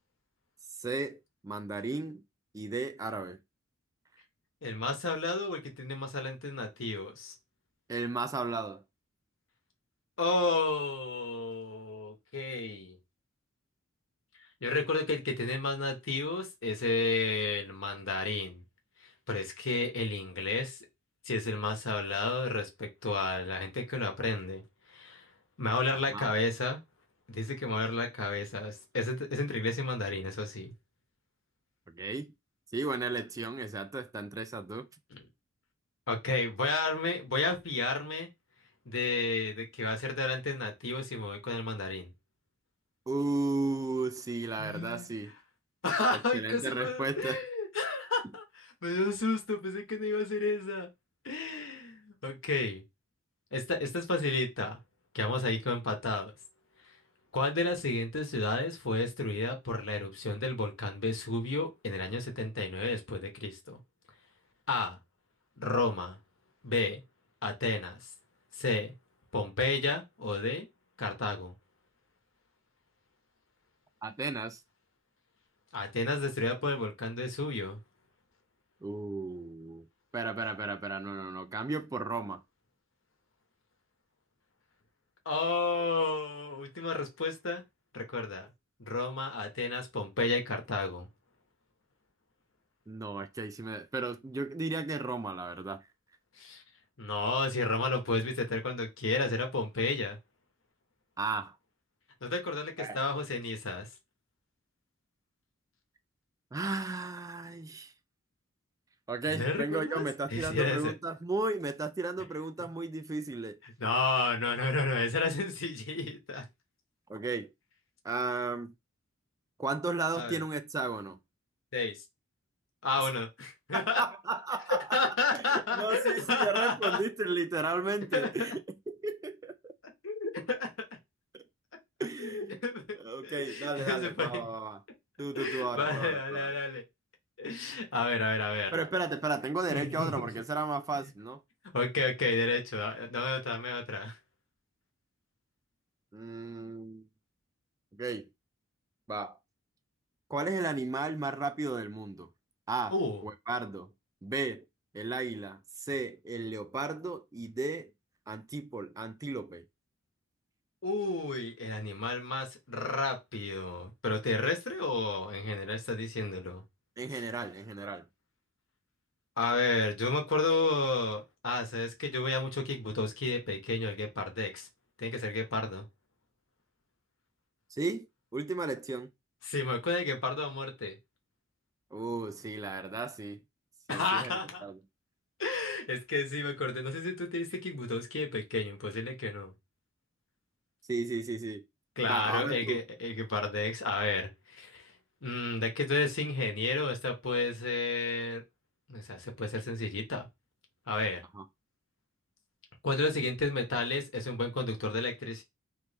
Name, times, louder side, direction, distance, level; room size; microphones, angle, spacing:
voice 1, 0.8-2.2 2.5-3.4 7.9-8.8 26.1-26.3 31.9-32.3 32.7-34.9 43.1-45.3 46.1-47.4 74.0-74.6 78.8-79.9 80.1-82.4 92.9-95.8 101.2-101.6 102.8-103.0 106.5-107.9 109.1-113.6 117.1-117.5 118.0-118.7 119.6-121.2 123.7-125.0 125.3-128.5 128.9-129.7 131.3-131.4 132.0-132.6 133.0-134.8 135.2-136.5 138.7-141.4 146.1-147.0 147.9-148.3 149.1-149.4 150.3-152.3 152.7-152.9 153.2-153.9 154.2-154.6 154.9-157.9 158.3-159.6 167.0-168.0 177.7-178.1 178.3-179.1 181.9-183.4 183.9-184.8 190.9-191.6 192.0-192.8 201.3-201.4, right 3 dB, 15° right, 0.3 m, -34 dB
voice 2, 4.6-7.3 10.2-13.0 14.6-18.6 19.3-20.8 21.2-24.6 24.9-25.2 25.6-26.8 27.3-30.7 35.1-35.2 36.1-38.3 38.9-42.1 44.6-45.1 45.8-50.9 51.2-52.8 53.5-54.8 55.1-56.3 57.3-63.8 64.7-65.0 65.6-66.2 66.6-67.0 67.4-68.0 68.5-68.9 69.3-70.7 71.0-71.5 75.7-77.8 85.2-87.6 87.9-88.5 88.8-91.1 96.4-96.6 97.0-100.2 102.2-103.9 109.3-110.0 110.3-110.9 113.8-116.4 120.2-120.4 121.7-122.0 122.8-124.0 124.9-127.0 128.1-128.3 130.0-130.7 132.2-133.0 133.2-134.5 135.3-136.8 137.4-138.8 139.7-140.2 141.7-144.2 152.9-153.2 160.8-166.6 169.4-174.7 175.0-175.8 179.4-181.0 183.9-184.6 185.4-189.5 192.0-194.9 195.2-198.4 198.9-200.3 200.9-201.2 202.8-205.4, left 3 dB, 70° left, 1.1 m, -32 dB
4.0 x 3.1 x 3.4 m
head